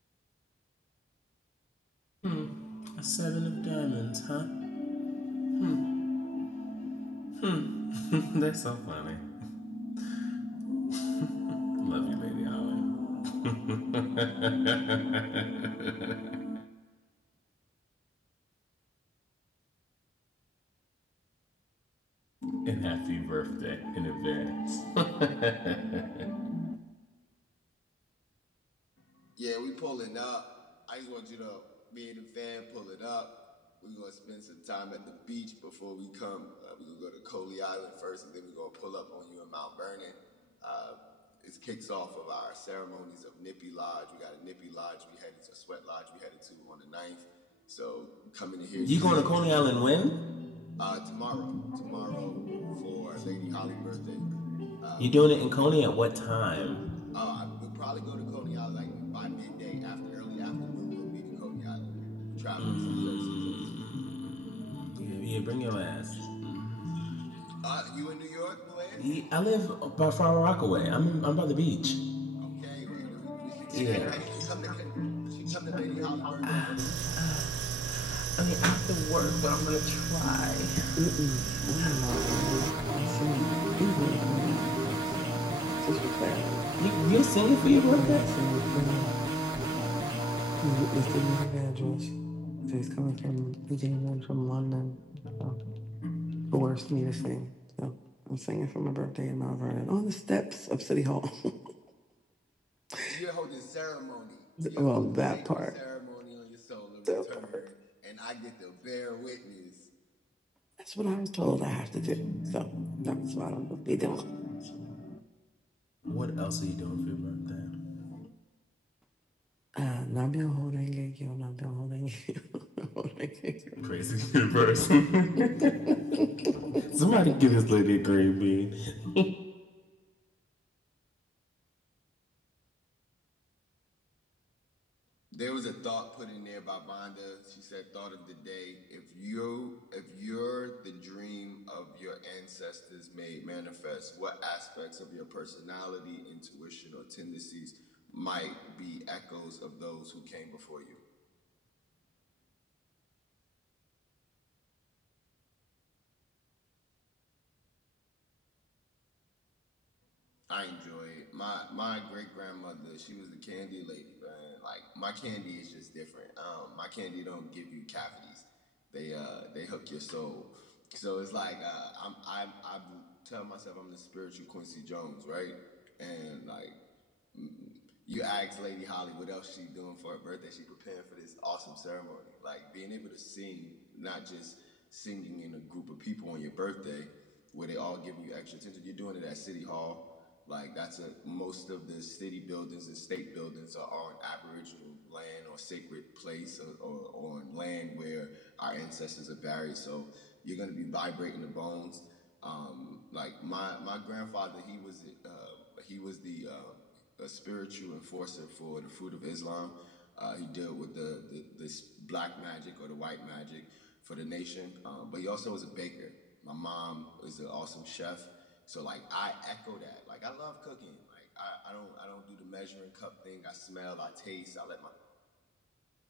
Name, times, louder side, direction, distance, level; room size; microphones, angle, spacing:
voice 1, 2.2-16.7 22.4-26.7 48.8-57.6 58.0-67.8 69.0-97.3 111.9-115.2 116.0-118.3 123.8-129.3, left 2 dB, 40° left, 1.0 m, -31 dB
voice 2, 29.1-30.5 30.9-31.6 31.9-33.3 33.8-40.2 40.6-41.0 41.4-47.2 47.5-49.4 50.8-52.4 52.8-54.2 54.8-55.5 57.1-61.8 62.3-63.4 65.4-65.6 65.9-66.1 66.7-69.0 72.4-74.9 75.2-76.8 103.0-107.7 108.0-109.8 135.3-147.7 148.1-151.0 160.5-168.4 168.9-175.5 176.0-176.7 177.3-177.7 178.1-187.1 187.5-190.0 190.5-202.0 202.4-206.7 207.2-216.1 216.4-218.3 218.7-224.9, left 2 dB, 85° left, 1.8 m, -42 dB
sound 1, 76.8-82.7, right 7 dB, 70° right, 0.4 m, -33 dB
voice 3, 81.0-85.2 85.8-86.6 87.9-89.1 90.6-92.1 92.7-95.0 95.4-95.6 96.5-97.5 97.8-98.0 98.3-101.5 102.9-103.2 104.6-105.7 107.1-107.2 110.9-112.2 112.5-112.6 113.0-114.2 119.7-122.3 122.8-123.5 125.9-126.8, equal, 5° right, 0.5 m, -32 dB
sound 2, 82.1-91.4, right 2 dB, 25° right, 1.1 m, -32 dB
28.5 x 14.5 x 3.1 m
head